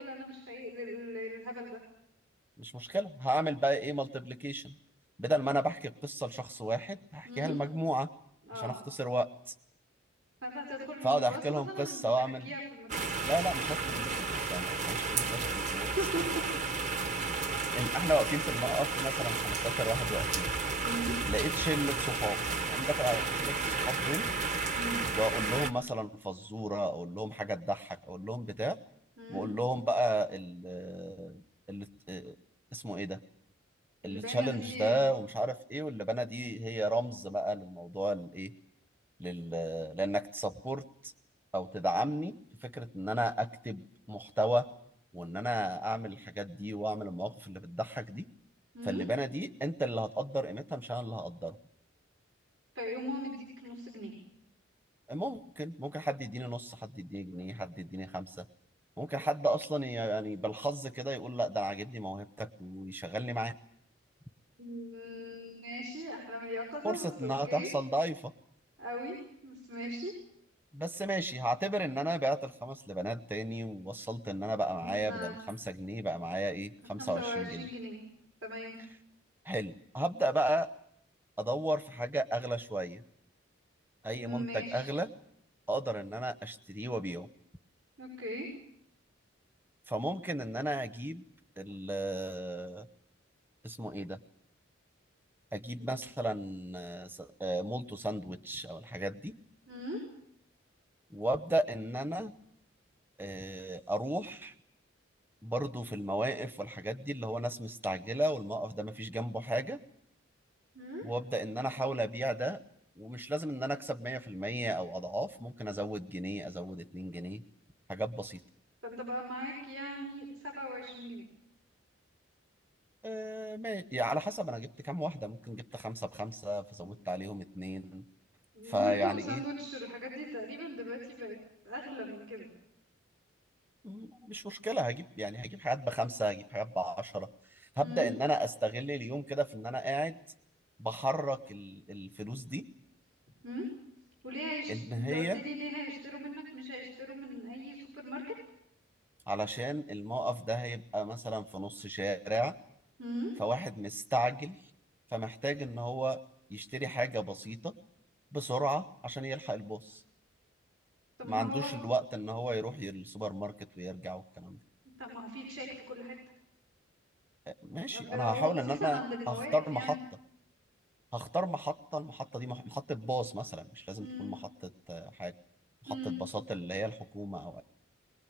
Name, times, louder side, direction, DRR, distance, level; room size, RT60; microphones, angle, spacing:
voice 1, 0.0-1.8 7.2-7.6 8.5-8.8 10.4-13.2 13.8-13.9 16.0-16.2 16.5-16.6 20.8-21.1 24.7-25.0 29.2-29.5 34.0-35.1 48.7-49.0 52.7-54.2 64.6-67.7 68.8-69.2 69.4-70.1 74.8-75.3 77.0-78.0 78.4-78.8 84.1-84.8 88.0-88.5 95.8-95.9 99.7-100.0 110.7-111.1 118.8-121.3 126.8-127.0 128.5-131.4 131.6-132.5 137.8-138.1 143.4-143.7 144.2-148.2 153.0-153.3 161.2-161.7 165.0-166.2 167.9-170.0 174.0-174.3 175.9-176.2, equal, 80° right, 0 dB, 6.2 m, -39 dB
voice 2, 2.6-4.8 5.2-8.1 8.6-9.5 11.0-12.5 13.2-15.9 17.7-20.5 21.3-22.4 22.7-24.3 25.1-28.8 29.3-31.4 31.7-32.3 32.7-33.2 34.0-38.5 39.2-41.1 41.5-42.3 42.6-44.7 45.1-48.3 48.8-51.6 55.1-58.4 59.0-63.5 66.8-68.3 70.7-77.7 79.4-80.7 81.4-83.0 84.0-85.1 85.7-87.3 89.9-91.2 91.6-92.9 93.6-94.2 95.5-99.3 101.1-102.3 103.2-104.5 105.4-109.8 111.0-112.6 113.0-117.4 117.9-118.4 123.0-128.0 128.6-129.4 133.8-137.3 137.8-140.2 140.8-142.7 144.7-145.4 149.3-152.5 153.4-154.6 155.1-156.2 156.5-157.7 158.3-160.0 161.2-164.6 167.6-170.0 171.1-174.4 174.9-175.3 175.8-177.6, right 1 dB, 10° right, 12 dB, 0.9 m, -34 dB
sound 1, 12.9-25.7, right 4 dB, 35° right, 1.1 m, -33 dB
22.5 x 20.5 x 8.9 m, 0.71 s
head